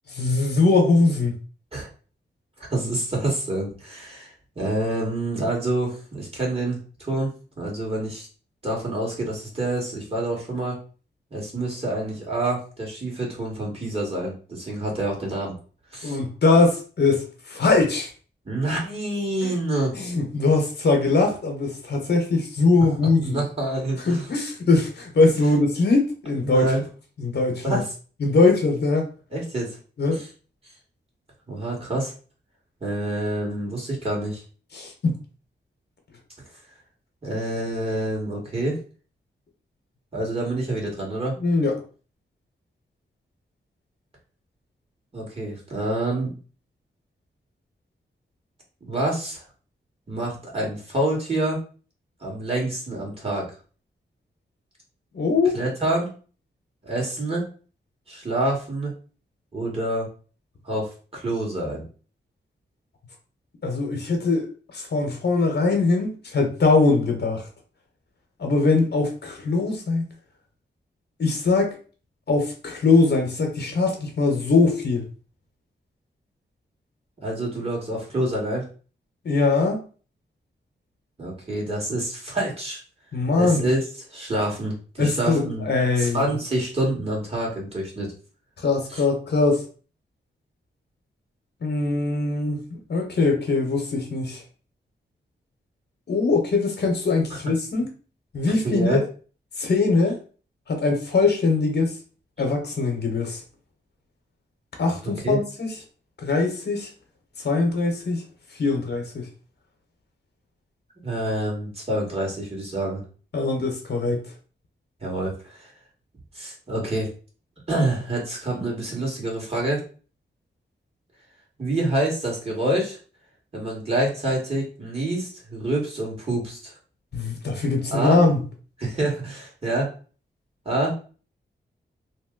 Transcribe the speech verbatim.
Surhusen. Was ist das denn? Ähm, also, ich kenne den Turm. Also, wenn ich davon ausgehe, dass es der ist, ich war da auch schon mal. Es müsste eigentlich A, der schiefe Turm von Pisa sein. Deswegen hat er auch den Namen. Und das ist falsch. Nein! Du hast zwar gelacht, aber es ist tatsächlich Surhusen. Nein. Weißt du, wo das liegt? In Deutschland. In Deutschland. Was? In Deutschland, ja. Echt jetzt? Ja. Oha, krass. Ähm, wusste ich gar nicht. ähm, okay. Also da bin ich ja wieder dran, oder? Ja. Okay, dann. Was macht ein Faultier am längsten am Tag? Oh. Klettern, essen, schlafen oder auf Klo sein? Also ich hätte von vornherein hin verdauen gedacht. Aber wenn auf Klo sein, ich sag auf Klo sein, ich sag, die schlafen nicht mal so viel. Also du loggst auf Klo sein ein? Ja. Okay, das ist falsch. Mann. Es ist Schlafen. Die Es schlafen tut, ey. zwanzig Stunden am Tag im Durchschnitt. Krass, krass, krass. Mm, okay, okay, wusste ich nicht. Oh, okay, das kannst du eigentlich wissen. Wie Ja. viele Zähne hat ein vollständiges Erwachsenengebiss? Okay. achtundzwanzig, dreißig, zweiunddreißig, vierunddreißig. Ähm, zweiunddreißig würde ich sagen. Und das ist korrekt. Jawohl. Okay. Jetzt kommt eine bisschen lustigere Frage. Wie heißt das Geräusch, wenn man gleichzeitig niest, rülpst und pupst? Dafür gibt es einen A. Namen. Ja. A.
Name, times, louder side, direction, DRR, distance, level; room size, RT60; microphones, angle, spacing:
voice 1, 0.1-1.3 16.0-18.1 19.4-19.5 19.9-23.4 24.0-26.7 27.2-27.8 28.2-29.1 30.0-30.2 34.7-35.2 41.4-41.8 55.1-55.6 63.6-67.4 68.4-70.1 71.2-71.8 72.3-75.0 79.2-79.8 83.1-83.6 85.0-86.3 88.6-89.6 91.6-94.4 96.1-97.9 98.3-99.0 99.6-100.2 100.7-101.9 102.4-103.4 104.8-105.7 106.2-106.9 107.4-108.2 108.6-109.3 113.3-114.2 127.1-128.4, left 3 dB, 60° left, 3 dB, 0.9 m, -21 dB
voice 2, 2.7-8.3 8.6-10.8 11.3-15.5 15.9-16.2 18.4-19.9 23.2-24.3 26.4-26.8 27.6-27.9 29.3-29.7 30.1-30.3 31.5-32.1 32.8-34.4 37.2-38.8 40.1-41.4 45.1-46.3 48.9-49.4 50.1-51.6 52.2-53.5 55.5-56.1 56.8-57.4 58.1-58.9 59.5-60.1 60.6-61.8 77.2-78.6 81.2-82.8 83.4-83.8 84.1-85.7 86.0-88.1 88.9-89.0 97.3-97.4 98.6-99.0 105.0-105.4 111.0-113.0 115.0-115.7 116.3-117.1 117.7-119.8 121.6-123.0 123.5-126.7 127.9-128.2 128.8-129.9 130.6-130.9, right 1 dB, 30° right, -3 dB, 1.6 m, -27 dB
2.8 x 2.1 x 3.7 m, 0.38 s
cardioid pair, 75°, 19 cm